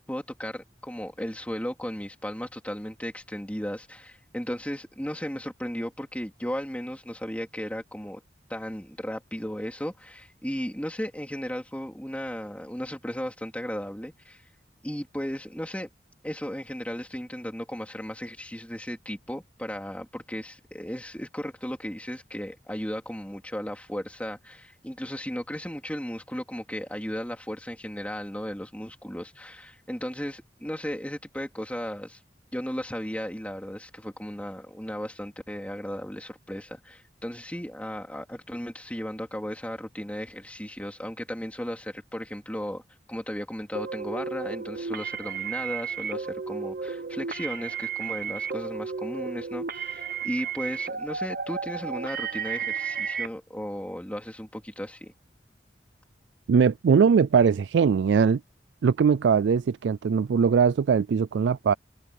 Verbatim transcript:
puedo tocar como el suelo con mis palmas totalmente extendidas. Entonces, no sé, me sorprendió porque yo al menos no sabía que era como tan rápido eso. Y no sé, en general fue una, una sorpresa bastante agradable. Y pues, no sé, eso en general estoy intentando como hacer más ejercicios de ese tipo para, porque es, es, es correcto lo que dices, que ayuda como mucho a la fuerza, incluso si no crece mucho el músculo, como que ayuda a la fuerza en general, ¿no? De los músculos. Entonces, no sé, ese tipo de cosas yo no lo sabía y la verdad es que fue como una, una bastante agradable sorpresa. Entonces sí, a- a- actualmente estoy llevando a cabo esa rutina de ejercicios, aunque también suelo hacer, por ejemplo, como te había comentado, tengo barra, entonces suelo hacer dominadas, suelo hacer como flexiones, que es como de las cosas más comunes, ¿no? Y pues, no sé, ¿tú tienes alguna rutina de ejercicio o lo haces un poquito así? Me, uno me parece genial lo que me acabas de decir, que antes no lograbas tocar el piso con la pala.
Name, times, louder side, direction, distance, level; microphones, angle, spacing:
voice 1, 0.1-8.2 8.5-14.4 14.8-15.9 16.2-32.2 32.5-42.8 43.1-55.1, equal, 10° left, 3.3 m, -35 dB
sound 1, 43.7-53.3, right 6 dB, 55° right, 0.9 m, -33 dB
voice 2, 56.5-58.4 58.8-61.7, right 6 dB, 90° right, 0.3 m, -21 dB
head